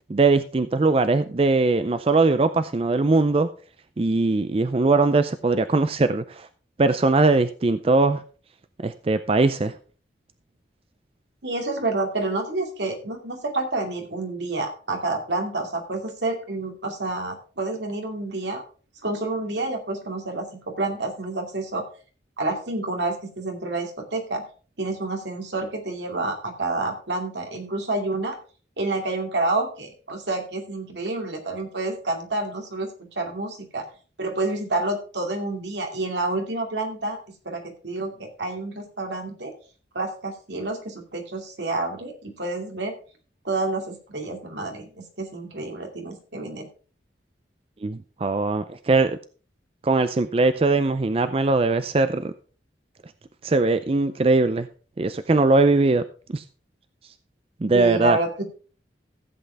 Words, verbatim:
de distintos lugares de, no solo de Europa, sino del mundo. Y, y es un lugar donde se podría conocer personas de distintos este, países. Y eso es verdad, pero no tienes que, no, no hace falta venir un día a cada planta, o sea, puedes hacer, mm, o sea, puedes venir un día, con solo un día ya puedes conocer las cinco plantas, tienes acceso a las cinco una vez que estés dentro de la discoteca, tienes un ascensor que te lleva a cada planta, e incluso hay una en la que hay un karaoke, o sea, que es increíble, también puedes cantar, no solo escuchar música, pero puedes visitarlo todo en un día, y en la última planta, espera que te digo que hay un restaurante rascacielos que su techo se abre y puedes ver todas las estrellas de Madrid. Es que es increíble, tienes que venir. Y, oh, es que con el simple hecho de imaginármelo debe ser, es que se ve increíble. Y eso es que no lo he vivido, de Sí, la verdad. verdad,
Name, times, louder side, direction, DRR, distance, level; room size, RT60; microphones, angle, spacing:
voice 1, 0.1-3.5 4.0-6.5 6.8-8.2 8.8-9.7 47.8-49.2 49.8-52.3 53.4-54.7 55.0-56.4 57.6-58.2, right 3 dB, 30° right, 11 dB, 0.4 m, -21 dB
voice 2, 11.4-18.6 19.0-21.8 22.4-24.4 24.8-28.4 28.8-33.8 34.2-37.2 37.4-39.5 39.9-43.0 43.4-46.7 57.7-58.3, right 2 dB, 75° right, 3 dB, 2.5 m, -29 dB
14.5 x 8.1 x 3.4 m, 0.39 s
head